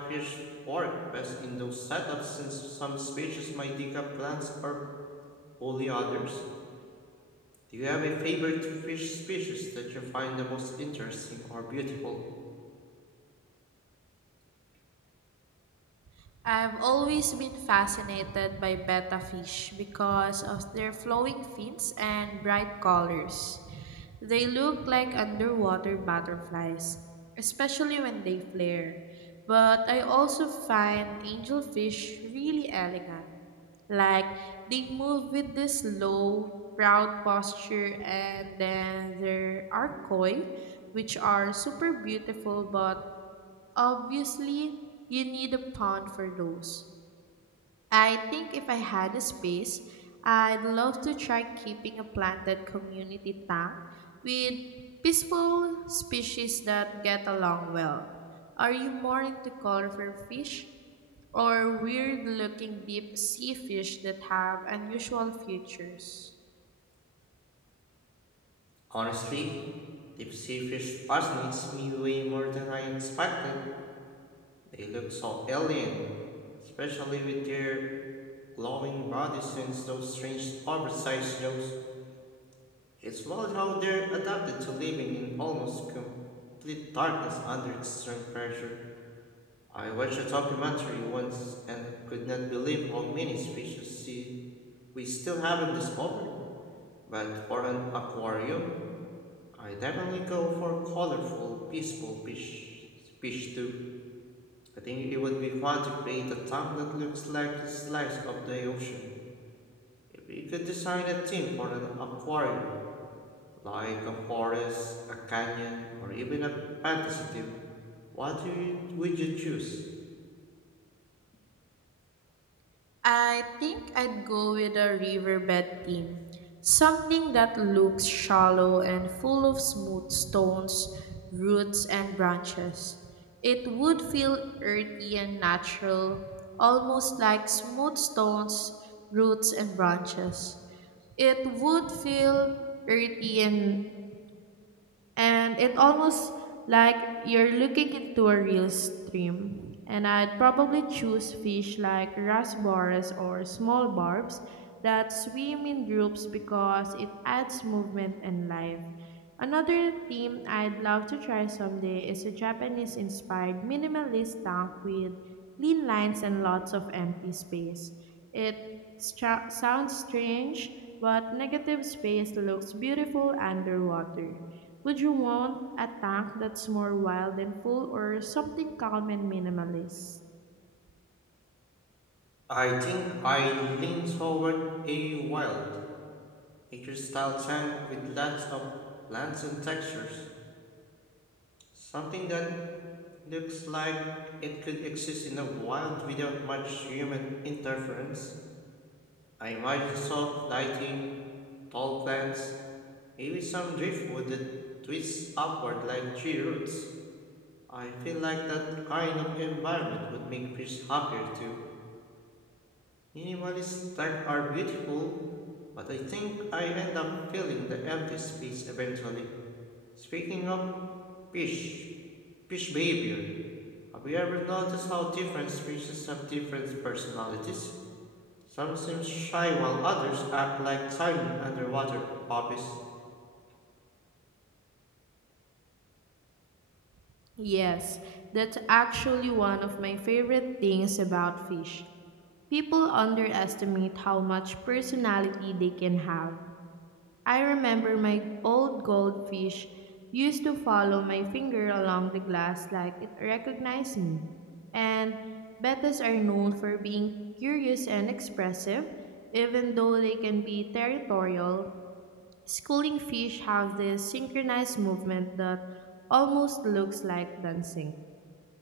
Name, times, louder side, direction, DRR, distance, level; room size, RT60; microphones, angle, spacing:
voice 1, 0.0-4.8 5.6-6.4 7.7-12.2 68.9-69.5 70.2-73.6 74.7-76.1 76.8-77.8 78.6-81.7 83.0-86.1 86.6-88.7 89.7-94.3 94.9-96.3 97.1-98.7 99.6-102.8 103.2-103.8 104.8-109.1 110.3-112.7 113.6-116.6 116.8-117.5 118.1-119.8 182.5-185.6 186.7-188.6 189.1-190.2 191.8-192.5 193.2-194.0 194.4-198.3 199.4-201.1 201.7-202.5 203.2-204.4 204.8-206.9 207.7-211.5 213.1-215.2 215.8-219.3 220.0-220.6 221.3-221.8 222.5-223.2 223.9-227.7 228.6-232.8, equal, 5° left, -2 dB, 1.2 m, -33 dB
voice 2, 16.4-27.0 27.4-29.0 29.5-33.3 33.9-36.5 36.8-40.4 40.9-43.0 43.8-44.7 45.1-46.8 47.9-49.8 50.2-53.7 54.2-54.6 55.0-58.1 58.6-60.6 61.3-66.3 123.0-126.2 126.6-132.9 133.4-136.2 136.6-138.7 139.1-140.5 141.2-142.5 142.9-143.8 145.2-146.3 146.7-146.9 147.2-154.4 154.8-158.8 159.4-165.2 165.6-167.9 168.3-168.5 169.0-170.7 171.0-174.4 174.8-180.1 237.4-241.8 242.5-246.4 247.3-249.7 250.1-254.2 254.7-255.2 255.6-257.1 257.4-258.9 259.3-261.7 262.5-265.6 266.1-267.9, right 7 dB, 70° right, 11 dB, 0.3 m, -28 dB
12.5 x 4.3 x 6.9 m, 2.3 s
head